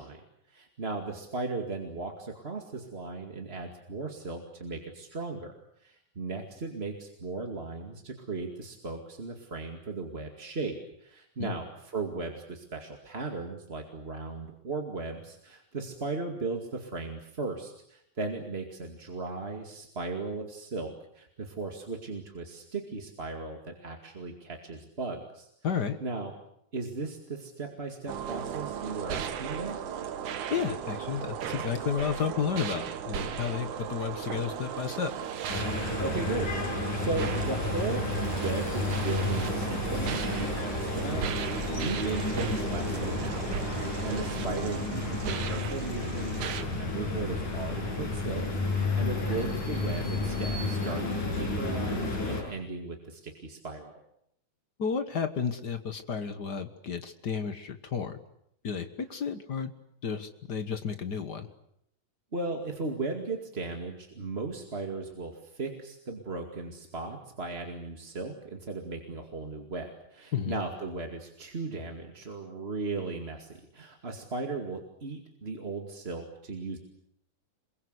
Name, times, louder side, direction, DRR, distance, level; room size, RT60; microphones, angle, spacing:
voice 1, 0.0-5.5 5.8-25.5 26.0-26.3 26.7-29.8 36.0-54.0 62.3-76.8, right 3 dB, 20° right, 3 dB, 1.9 m, -37 dB
voice 2, 25.6-26.0 30.5-35.1 54.8-58.2 58.6-59.7 60.0-61.5 70.3-70.6, left 7 dB, 50° left, 9 dB, 1.2 m, -32 dB
sound 1, 28.1-46.6, right 8 dB, 70° right, 2.8 m, -36 dB
sound 2, 35.5-52.4, left 3 dB, 70° left, 8.6 m, -31 dB
27.5 x 22.5 x 8.1 m, 0.75 s
omnidirectional pair, 3.7 m